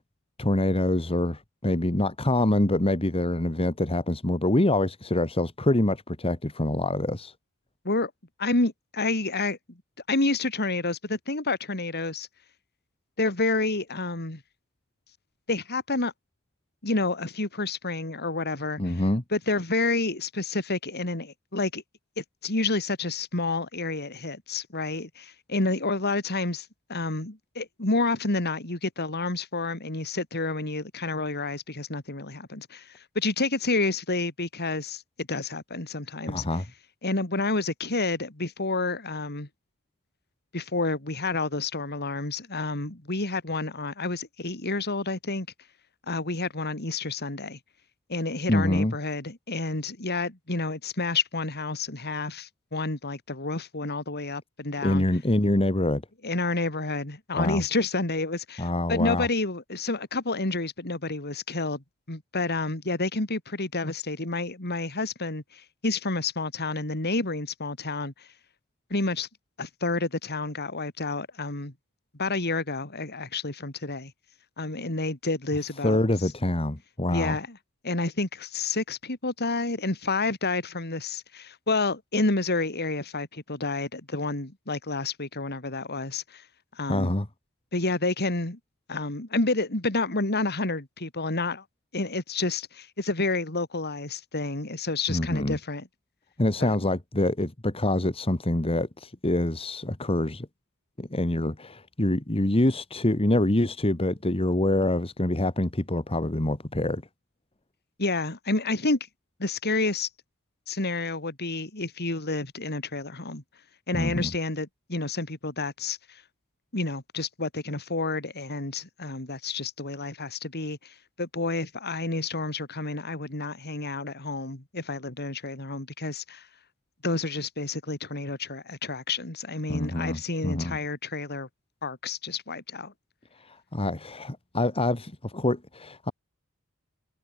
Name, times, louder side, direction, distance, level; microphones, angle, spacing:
voice 1, 0.4-7.3 18.8-19.2 36.3-36.6 48.5-48.9 54.8-56.0 57.3-57.6 58.6-59.3 75.8-77.4 86.9-87.3 95.1-95.6 96.4-100.5 101.0-107.0 113.9-114.3 129.7-130.8 133.4-136.1, left 1 dB, 25° left, 1.7 m, -25 dB
voice 2, 8.4-9.8 10.1-12.3 13.2-14.4 15.5-16.1 16.8-18.9 19.3-21.8 22.2-36.4 37.0-39.5 40.5-45.5 46.1-47.6 48.1-55.1 56.2-68.3 68.9-69.3 69.6-71.7 72.2-74.1 74.6-76.0 77.1-77.6 77.8-86.4 86.8-87.1 87.7-88.6 88.9-91.6 91.9-95.9 96.6-96.7 108.0-109.0 109.4-110.1 110.7-113.4 113.9-116.2 116.7-126.5 127.0-131.5 131.8-132.9, left 3 dB, 50° left, 3.4 m, -29 dB
head